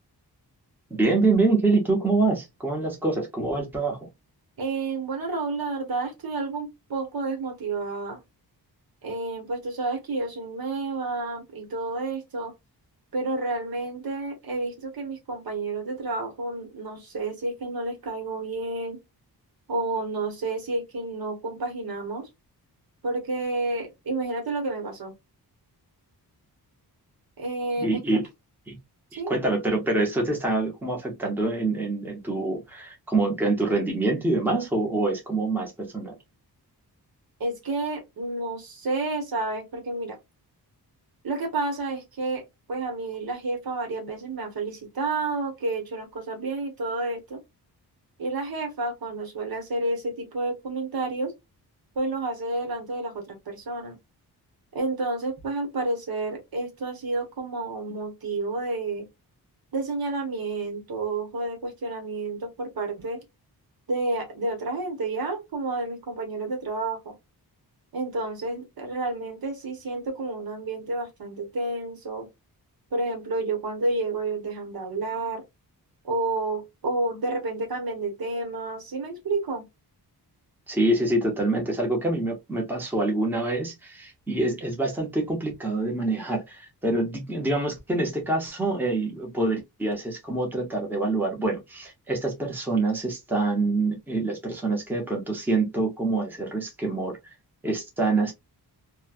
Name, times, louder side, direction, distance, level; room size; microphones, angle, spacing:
voice 1, 0.9-4.0 27.8-28.2 28.7-28.8 29.1-36.2 80.7-97.2 97.6-98.3, right 2 dB, 5° right, 0.7 m, -26 dB
voice 2, 4.6-8.2 9.0-12.5 13.1-19.0 19.7-22.3 23.0-25.1 27.4-28.0 29.2-29.3 37.4-40.2 41.2-42.4 42.7-47.4 48.2-51.3 51.9-54.0 54.7-59.1 59.7-63.2 63.9-67.2 67.9-72.3 72.9-75.4 76.0-79.7, right 2 dB, 65° right, 1.2 m, -30 dB
3.0 x 2.2 x 2.4 m
wide cardioid pair, 175°, 39 cm